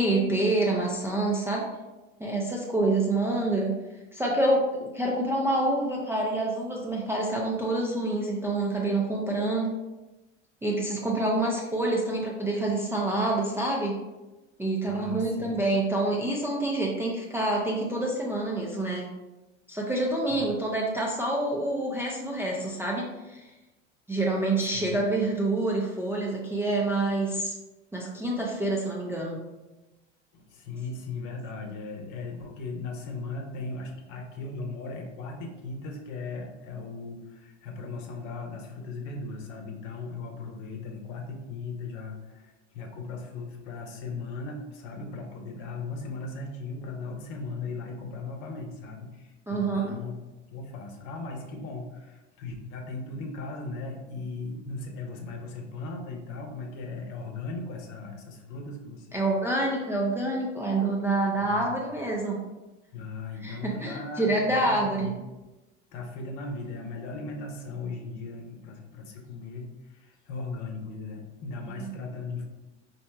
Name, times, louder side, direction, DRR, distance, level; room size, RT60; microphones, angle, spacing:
voice 1, 0.0-1.6 2.2-3.7 4.1-9.7 10.6-13.9 14.6-19.1 19.7-23.5 24.1-27.5 27.9-29.4 49.5-50.0 59.1-62.4 63.4-65.1 71.8-71.9, right 2 dB, 5° right, -3 dB, 0.4 m, -27 dB
voice 2, 14.9-15.5 20.3-20.5 24.7-24.9 30.3-50.1 50.5-59.2 61.4-61.7 62.9-64.3 64.6-65.1 65.9-72.4, left 3 dB, 55° left, 2 dB, 0.8 m, -38 dB
4.3 x 2.7 x 2.2 m, 1.1 s
hypercardioid pair, 90°, 37 cm